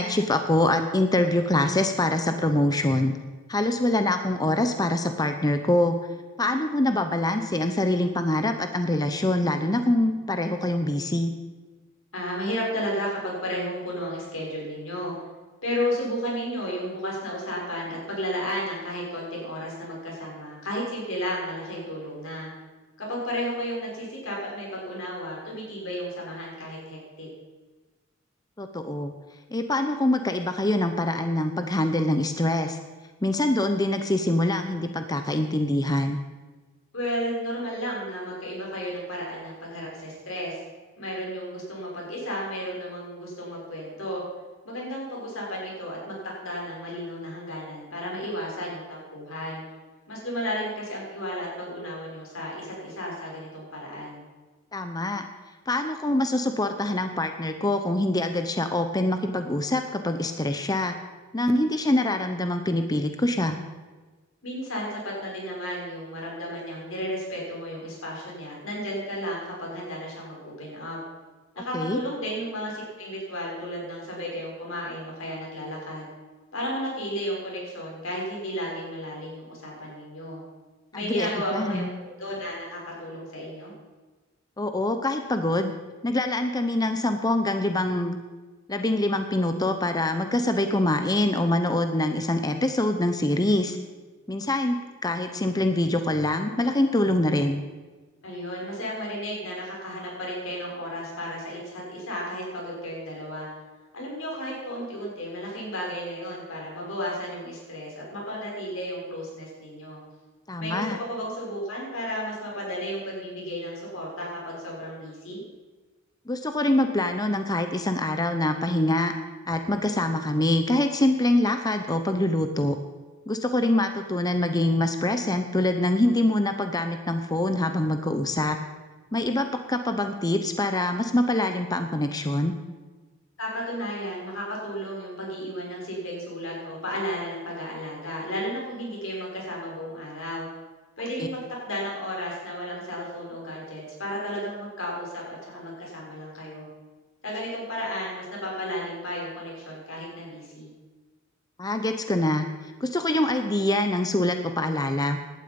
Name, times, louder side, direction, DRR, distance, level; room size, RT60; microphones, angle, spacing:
voice 1, 0.0-3.1 3.5-6.0 6.4-11.3 28.6-29.1 29.5-32.8 33.2-36.2 54.7-55.2 55.7-60.9 61.3-63.6 71.7-72.0 81.0-81.9 84.6-85.7 86.0-88.2 88.7-93.8 94.3-94.8 95.0-97.6 110.5-111.0 116.3-119.1 119.5-122.8 123.3-128.6 129.1-132.5 151.6-152.5 152.8-155.2, left 1 dB, 20° left, 7 dB, 0.8 m, -24 dB
voice 2, 12.1-15.1 15.6-22.5 23.0-27.3 36.9-40.6 41.0-44.2 44.6-49.6 50.1-54.2 64.4-71.0 71.6-76.1 76.5-80.4 80.9-83.7 98.2-103.5 103.9-110.0 110.6-115.4 133.4-140.5 141.0-146.7 147.2-150.7, equal, 85° left, -3 dB, 5.8 m, -33 dB
17.5 x 12.0 x 5.3 m, 1.3 s
head